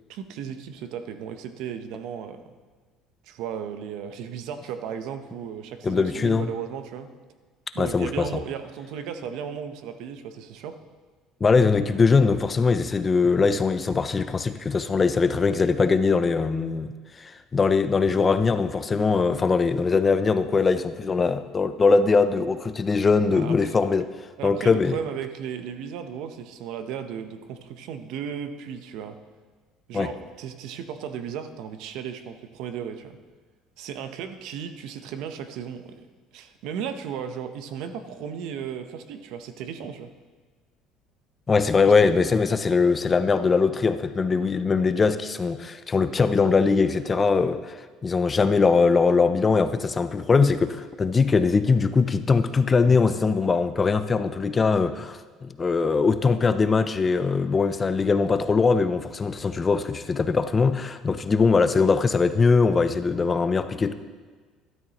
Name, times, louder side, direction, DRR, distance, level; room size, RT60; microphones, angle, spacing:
voice 1, 0.1-2.4 3.2-7.1 7.7-10.8 23.3-23.7 24.4-29.2 29.9-33.2 33.8-36.0 36.3-40.1 41.8-42.1, right 8 dB, 60° right, 9 dB, 0.7 m, -35 dB
voice 2, 5.8-6.5 7.8-8.4 11.4-24.1 24.4-25.0 29.9-30.1 41.5-63.9, left 4 dB, 15° left, 11 dB, 0.3 m, -21 dB
12.5 x 12.5 x 2.9 m, 1.4 s
cardioid pair, 170°, 0 cm